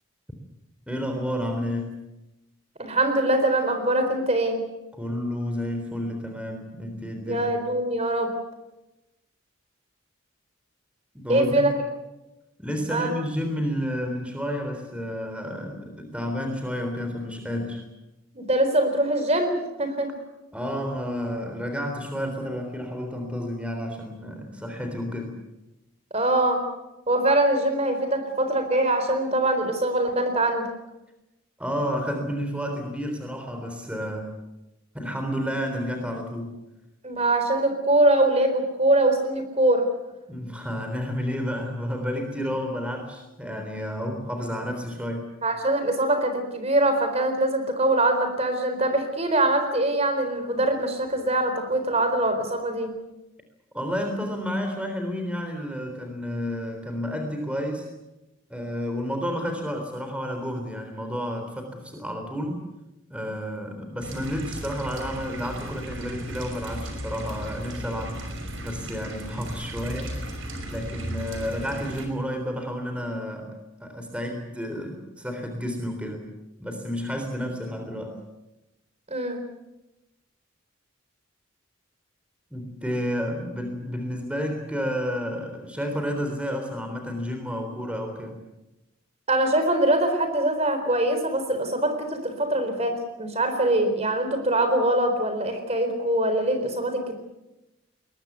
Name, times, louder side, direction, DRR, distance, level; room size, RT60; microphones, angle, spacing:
voice 1, 0.9-1.9 4.9-7.5 11.1-11.6 12.6-17.8 20.5-25.3 31.6-34.3 34.9-36.5 40.3-45.2 53.7-57.9 58.5-62.6 63.1-68.2 68.6-70.1 70.7-76.3 76.6-78.2 82.5-88.4, equal, 5° right, 5 dB, 3.6 m, -31 dB
voice 2, 2.8-4.6 7.3-8.3 11.3-11.7 12.9-13.1 18.3-20.1 26.1-26.6 27.1-30.7 37.0-39.9 45.4-52.9 79.1-79.4 89.3-97.1, right 1 dB, 30° right, 7 dB, 4.1 m, -23 dB
sound 1, 64.0-72.1, right 1 dB, 70° right, 5.5 m, -36 dB
22.0 x 21.0 x 8.2 m, 0.96 s
head